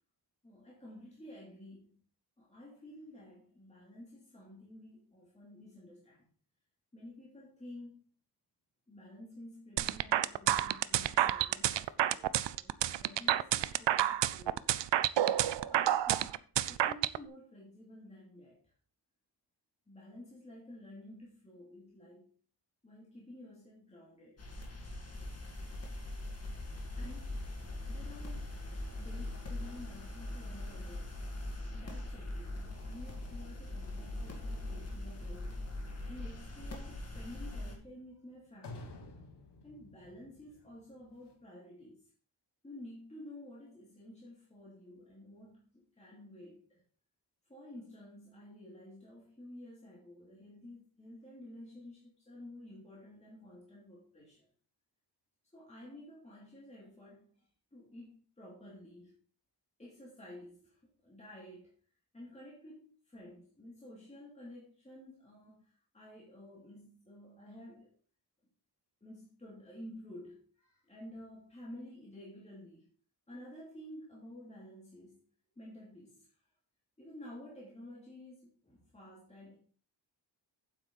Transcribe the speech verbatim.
Uh, I completely agree. Uh, I feel that balance is something we often misunderstand. Many people think balance means preparing everything equally, but it's much more flexible than that. Balance is like a learning to flow with life while keeping yourself grounded. And there are days when nothing to another day. That's okay. You are to compensate by taking a break. And next day I was spending quality time with my family. And balance is also about priorities. You need to know what is essential for you and what can wait. For instance, I realized a few years ago the health, is, health and relationships are more important than constant work pressure. So I make a conscious effort to eat properly, exercise, diet, and connect with friends. Means social connections. Uh, I uh, means uh, I have means tot- uh, improved, and uh, family regularly. Another thing about balance is mental peace, because now our technology is fast and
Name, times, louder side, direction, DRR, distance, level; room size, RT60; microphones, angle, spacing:
voice 1, 0.4-2.0 2.4-6.3 6.9-8.1 8.9-14.8 15.4-16.4 16.7-18.6 19.9-22.3 22.8-24.4 27.0-27.4 27.8-28.5 28.9-31.2 31.7-35.6 36.1-39.0 39.6-42.1 42.6-46.8 47.5-54.5 55.5-57.4 57.7-59.2 59.8-61.7 62.1-67.9 69.0-72.9 73.3-75.2 75.6-76.3 77.0-79.6, left 1 dB, 15° left, -5 dB, 2.7 m, -52 dB
sound 1, 9.8-17.2, right 12 dB, 85° right, 0.6 m, -29 dB
sound 2, 24.4-37.7, left 1 dB, 35° left, 2.1 m, -41 dB
sound 3, 36.3-41.3, left 2 dB, 75° left, 1.9 m, -53 dB
8.9 x 7.9 x 4.0 m, 0.42 s
wide cardioid pair, 140°, 42 cm